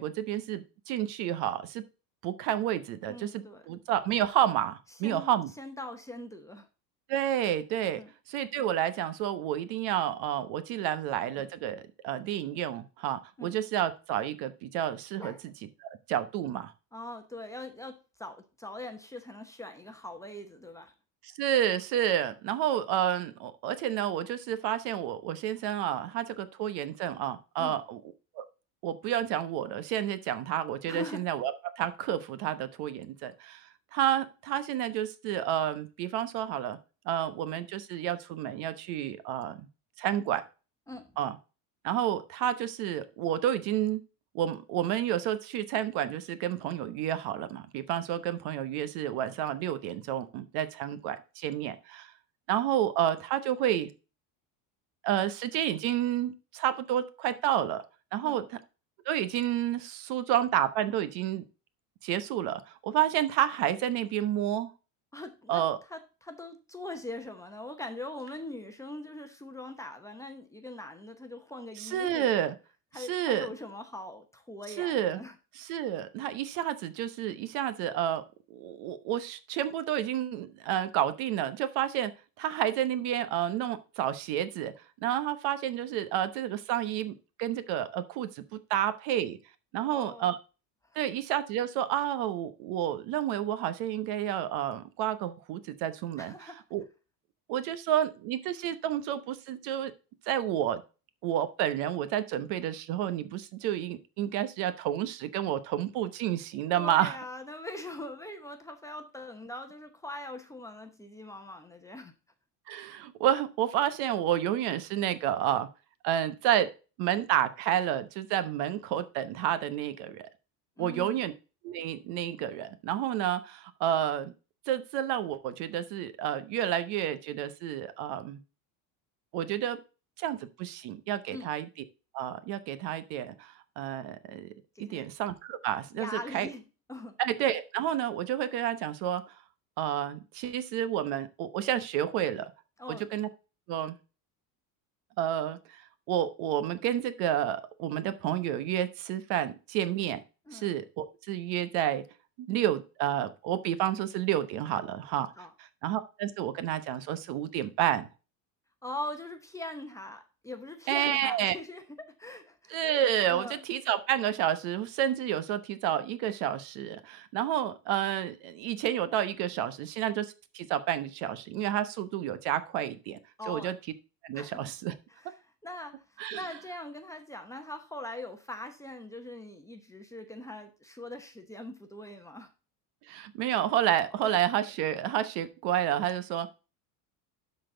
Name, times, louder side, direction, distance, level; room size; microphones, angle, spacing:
voice 1, 0.0-1.8 2.2-5.5 7.1-8.0 8.3-16.7 21.4-28.0 28.4-28.5 28.8-36.8 37.1-39.6 40.0-40.4 41.2-41.4 41.8-44.0 44.3-52.1 52.5-53.9 55.0-57.8 58.1-58.6 59.1-61.4 62.0-64.7 65.5-65.8 71.8-72.5 72.9-73.5 74.7-75.2 75.5-78.2 78.5-82.1 82.4-84.7 85.0-89.4 89.7-90.4 90.9-96.8 97.5-99.9 100.3-100.8 101.2-107.2 112.7-115.7 116.0-116.7 117.0-120.3 120.8-121.3 121.6-124.3 124.7-128.4 129.3-129.8 130.2-131.7 132.1-134.5 134.8-136.5 137.2-139.2 139.8-142.5 142.9-143.3 143.7-144.0 145.2-145.8 146.1-150.2 150.5-152.0 152.4-155.3 155.8-158.1 160.9-161.6 162.7-173.2 173.5-173.8 174.2-175.0 176.2-176.6 183.1-186.5, right 11 dB, 60° right, 1.1 m, -30 dB
voice 2, 3.1-3.6 5.0-6.7 7.9-8.1 13.4-13.5 15.2-15.4 16.9-20.9 27.6-27.8 30.9-31.2 40.9-41.1 58.2-58.4 65.1-65.6 65.9-72.3 72.9-75.3 89.8-90.3 90.9-91.0 96.2-96.6 106.7-112.1 120.8-121.2 131.3-131.5 134.8-135.1 135.9-136.6 136.9-137.2 142.8-143.1 150.5-150.7 155.4-155.5 158.8-162.8 163.3-163.6 173.4-173.7 174.3-174.6 175.1-175.3 175.6-182.5 184.2-184.7, left 1 dB, 5° left, 0.8 m, -42 dB
12.0 x 4.2 x 3.8 m
cardioid pair, 145°, 45 cm